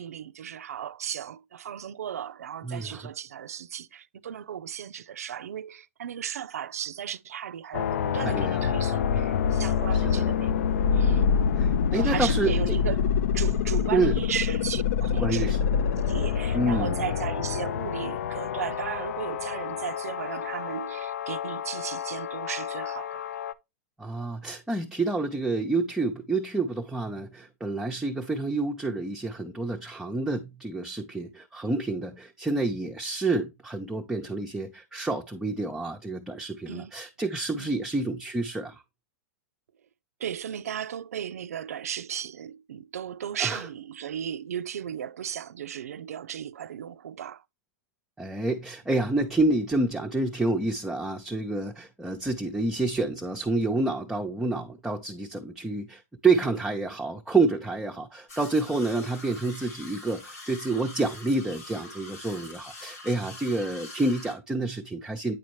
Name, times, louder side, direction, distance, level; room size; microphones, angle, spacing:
voice 1, 0.0-11.3 11.9-15.6 16.1-23.2 36.7-36.9 37.6-37.7 40.2-47.4, right 9 dB, 85° right, 0.4 m, -36 dB
voice 2, 2.6-3.0 8.2-8.7 9.9-10.3 11.6-12.8 13.9-14.1 15.2-15.6 16.5-17.0 24.0-38.8 43.4-43.6 48.2-65.3, right 2 dB, 5° right, 0.6 m, -28 dB
sound 1, 7.7-23.5, left 7 dB, 70° left, 0.4 m, -27 dB
sound 2, 58.3-64.3, left 2 dB, 90° left, 1.8 m, -44 dB
8.8 x 4.2 x 3.0 m
hypercardioid pair, 115°, 8 cm